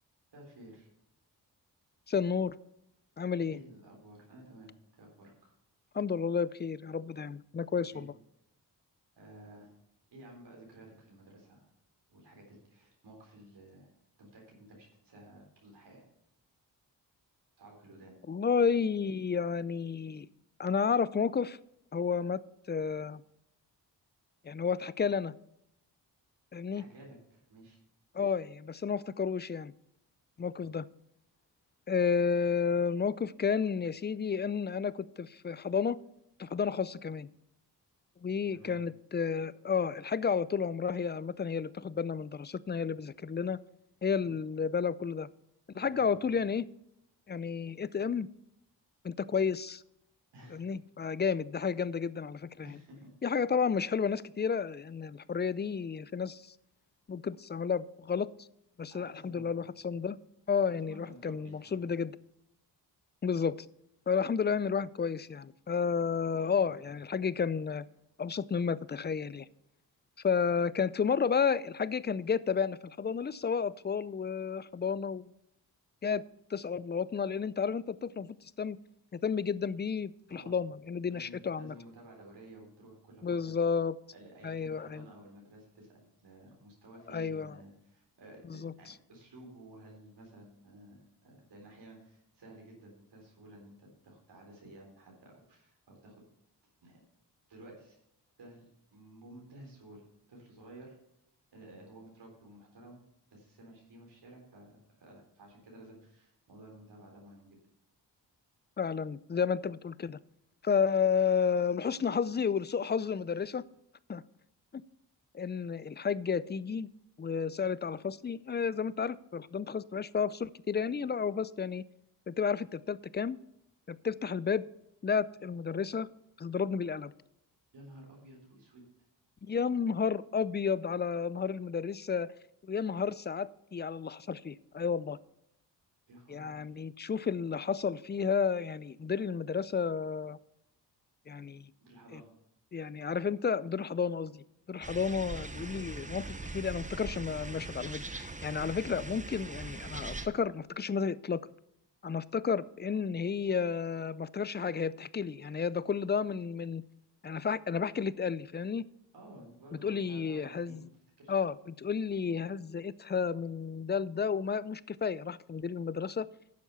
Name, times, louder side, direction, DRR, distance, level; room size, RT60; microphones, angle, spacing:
voice 1, 0.3-0.9 3.5-5.5 7.7-8.0 9.2-9.7 10.1-11.7 12.1-13.9 14.2-16.0 17.6-18.2 26.7-27.8 38.5-38.8 45.7-46.3 50.3-50.7 52.6-53.1 58.9-59.4 60.6-62.0 66.4-66.8 80.3-80.6 81.1-83.5 84.1-96.2 96.8-97.0 97.5-98.0 98.4-100.0 100.3-101.0 101.5-103.0 103.3-107.6 127.7-128.8 136.1-136.7 141.8-142.3 159.1-160.9 161.2-161.4, right 1 dB, 70° right, -1 dB, 3.8 m, -53 dB
voice 2, 2.1-2.6 3.2-3.6 5.9-8.1 18.3-20.3 20.6-21.6 21.9-22.4 22.7-23.2 24.4-25.3 26.5-26.8 28.1-29.7 30.4-30.8 31.9-36.0 36.4-37.3 38.2-43.6 44.0-45.3 45.7-46.6 47.3-48.3 49.0-49.8 50.5-52.7 53.2-56.5 57.1-58.3 58.8-60.2 60.5-62.1 63.2-63.7 64.1-67.9 68.2-69.5 70.2-75.3 76.0-76.2 76.5-78.8 79.1-81.7 83.2-83.9 84.4-85.1 87.1-87.5 88.5-88.7 108.8-110.2 110.6-113.6 114.1-114.2 115.3-116.9 117.2-121.8 122.3-123.4 123.9-124.6 125.0-126.1 126.4-127.1 129.4-132.3 132.6-135.2 136.3-140.4 141.3-141.7 142.1-142.2 142.7-151.4 152.0-156.8 157.2-158.8 159.8-160.9 161.3-166.3, left 6 dB, 25° left, 19 dB, 0.5 m, -32 dB
sound 1, 144.8-150.3, right 3 dB, 20° right, 0.9 m, -41 dB
10.5 x 7.1 x 5.6 m, 0.78 s
cardioid pair, 50°, 42 cm